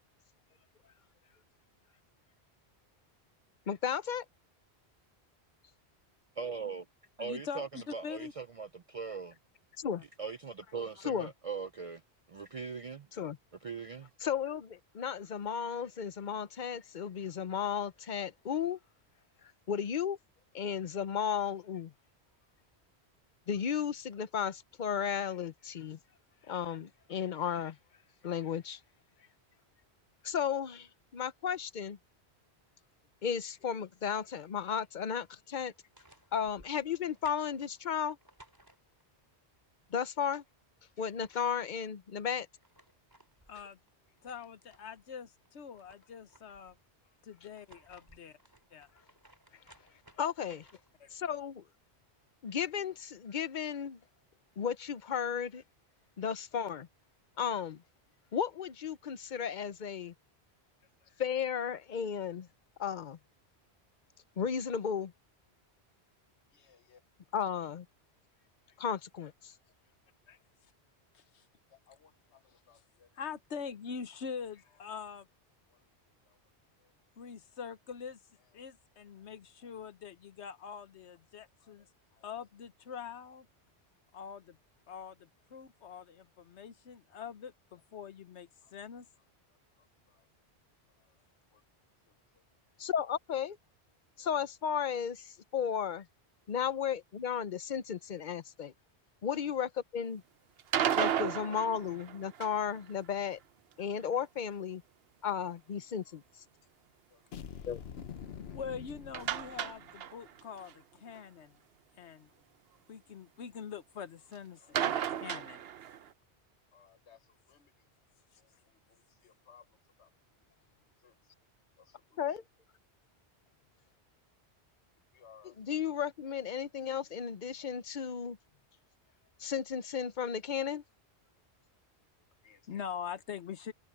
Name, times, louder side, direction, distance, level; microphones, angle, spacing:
voice 1, 3.7-4.2 9.8-10.0 11.0-11.3 13.2-13.4 14.2-18.8 19.7-20.2 20.5-21.9 23.5-26.0 26.5-27.8 28.2-28.8 30.2-32.0 33.2-35.7 36.3-38.2 39.9-40.4 41.0-42.5 50.2-50.7 51.1-51.6 52.4-54.0 54.6-55.6 56.2-56.9 57.4-57.8 58.3-60.1 61.2-62.5 62.8-63.2 64.4-65.1 67.3-67.9 68.8-69.5 92.8-93.6 94.2-96.1 96.5-98.7 99.2-100.2 101.0-103.4 103.8-104.8 105.2-106.2 107.7-107.8 122.2-122.4 125.4-128.4 129.4-130.8, left 8 dB, 50° left, 0.8 m, -34 dB
voice 2, 6.4-6.9 7.2-9.4 10.2-12.0 12.3-13.1 13.6-14.1, right 5 dB, 50° right, 0.4 m, -40 dB
voice 3, 7.2-8.3 9.9-10.0 43.5-43.8 44.2-46.8 47.2-48.4 48.7-48.9 51.0-51.1 66.5-67.0 70.3-70.4 71.1-71.4 71.7-75.3 77.2-78.2 78.5-81.9 82.2-83.5 84.1-84.6 84.9-89.1 91.5-91.6 107.1-107.2 107.5-107.6 108.5-111.6 112.0-112.3 112.9-115.7 116.7-117.2 117.5-117.7 119.2-119.6 120.0-120.1 121.0-121.1 121.8-122.2 125.1-125.5 132.4-133.7, left 7 dB, 85° left, 1.2 m, -45 dB
sound 1, 35.7-39.3 40.7-40.8 41.0-41.9 42.4-45.1 45.5-46.8 47.4-51.0, right 1 dB, 20° right, 3.7 m, -61 dB
sound 2, 100.6-102.8 109.1-110.4 110.7-110.8 111.2-111.3 114.7-116.1, right 9 dB, 65° right, 0.9 m, -33 dB
sound 3, 107.3-110.1, left 8 dB, 70° left, 1.1 m, -46 dB
omnidirectional pair, 1.1 m